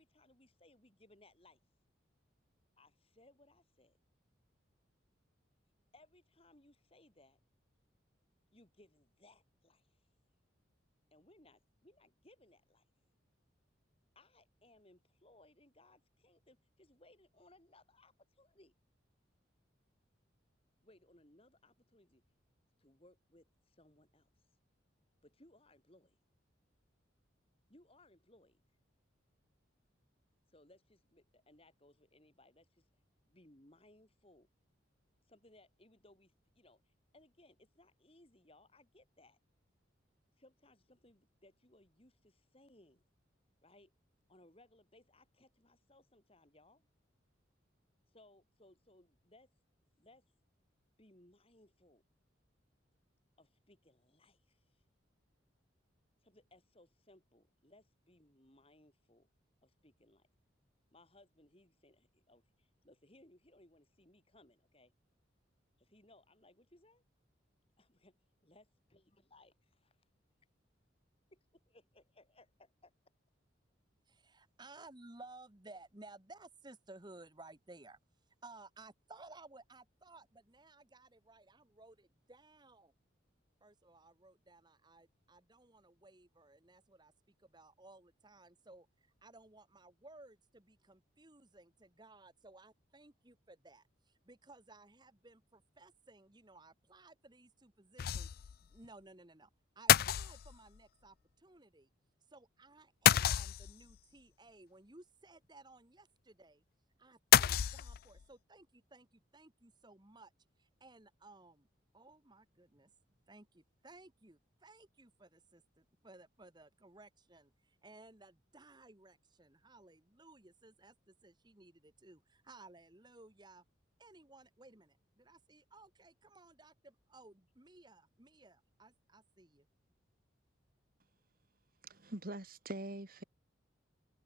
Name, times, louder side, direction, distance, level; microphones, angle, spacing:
voice 1, 0.0-1.6 2.8-4.0 5.9-7.4 8.5-10.0 11.1-12.8 14.1-18.7 20.8-22.2 22.8-24.4 25.2-26.2 27.7-28.6 30.5-32.9 33.2-34.5 35.3-39.4 40.4-43.0 43.6-43.9 44.3-46.9 48.1-49.5 50.0-50.2 51.0-52.0 53.4-54.6 56.2-59.3 59.6-60.3 60.9-64.9 65.8-67.0 67.8-68.2 68.4-70.0 71.3-71.4 71.7-72.9, left 1 dB, 30° left, 3.5 m, -65 dB
voice 2, 74.0-82.9 83.6-87.1 87.4-99.5 99.7-101.9 102.2-106.6 107.0-111.7 111.9-112.9 113.3-123.6 124.0-129.7, right 2 dB, 20° right, 1.4 m, -58 dB
sound 1, 98.0-98.5 98.8-98.9 99.9-100.8 103.1-103.9 107.3-108.2, left 11 dB, 50° left, 0.3 m, -28 dB
voice 3, 131.8-133.2, right 1 dB, 45° right, 2.5 m, -43 dB
head